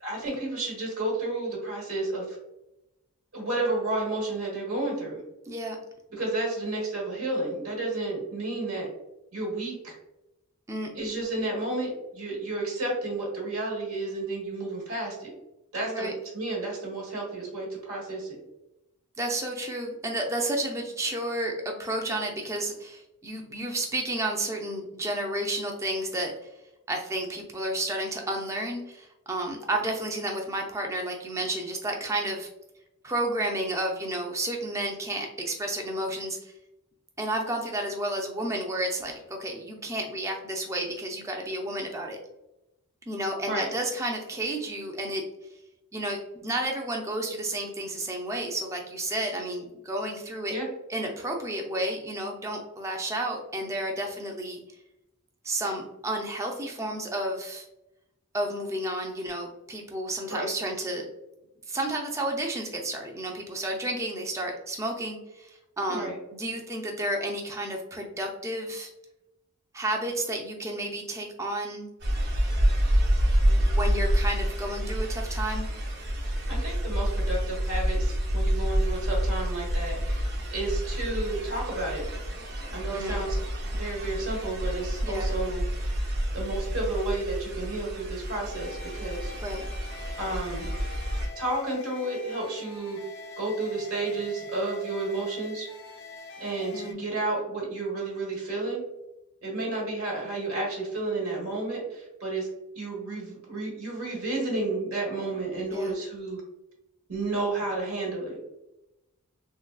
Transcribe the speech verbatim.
I think people should just go through the process of whatever raw emotion that they're going through, Yeah. because that's the next step of healing. That doesn't mean that you're weak. Mm. It's just in that moment, you you're accepting what the reality is, and then you're moving past it. That's the Right. To me, and that's the most healthiest way to process it. That's so true, and that that's such a mature approach on it because you you're speaking on certain generational things that I think people are starting to unlearn. Um, I've definitely seen that with my partner, like you mentioned, just that kind of programming of, you know, certain men can't express certain emotions. And I've gone through that as well as a woman, where it's like, okay, you can't react this way because you got to be a woman about it, you know, and that Right. does kind of cage you. And it, you know, not everyone goes through the same things the same way. So, like you said, I mean, going through it Yeah. in an appropriate way, you know, don't lash out. And there are definitely some unhealthy forms of of moving on. You know, people sometimes Right. turn to sometimes that's how addictions get started. You know, people start drinking, they start smoking. Um, Right. do you think that there are any kind of productive habits that you can maybe take on when you're kind of going through a tough time? I think the most productive habits when you're going through a tough time like that is to talk about it. I know it Mm, sounds very, very simple, but it's yeah, also the most pivotal way that you can heal through this process, because right. um, talking through it helps you go through the stages of your emotions and to Mm, get out what you're really, really feeling. It may not be how, how you actually feeling in that moment, but it's you re, re, you're revisiting that moment in yeah. order to know how to handle it.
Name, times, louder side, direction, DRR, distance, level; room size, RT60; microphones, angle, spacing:
voice 1, 0.0-2.4 3.3-5.2 6.1-8.9 9.3-10.0 10.9-15.3 15.7-18.4 43.5-43.7 50.5-50.7 60.3-60.5 65.9-66.2 76.5-82.0 82.7-83.3 83.7-85.6 86.3-89.3 90.2-90.7 91.3-93.0 93.4-95.7 96.4-98.8 99.4-102.5 102.7-106.4 107.1-108.4, right 2 dB, 75° right, -3 dB, 1.1 m, -31 dB
voice 2, 5.5-5.8 10.7-10.9 15.9-16.1 19.2-26.3 26.9-32.5 33.0-36.5 37.2-42.2 43.1-45.2 45.9-50.5 50.9-54.6 55.4-57.7 58.3-61.1 61.7-65.5 65.8-68.9 69.7-71.9 73.4-75.7 82.9-83.2 85.0-85.3 89.4-89.6 96.7-97.0 105.7-106.0, right 1 dB, 15° right, 1 dB, 0.4 m, -31 dB
sound 1, 72.0-91.3, equal, 45° right, 0.7 m, -28 dB
sound 2, 88.5-96.9, left 4 dB, 55° left, 0.5 m, -44 dB
3.7 x 2.3 x 2.3 m, 0.92 s
head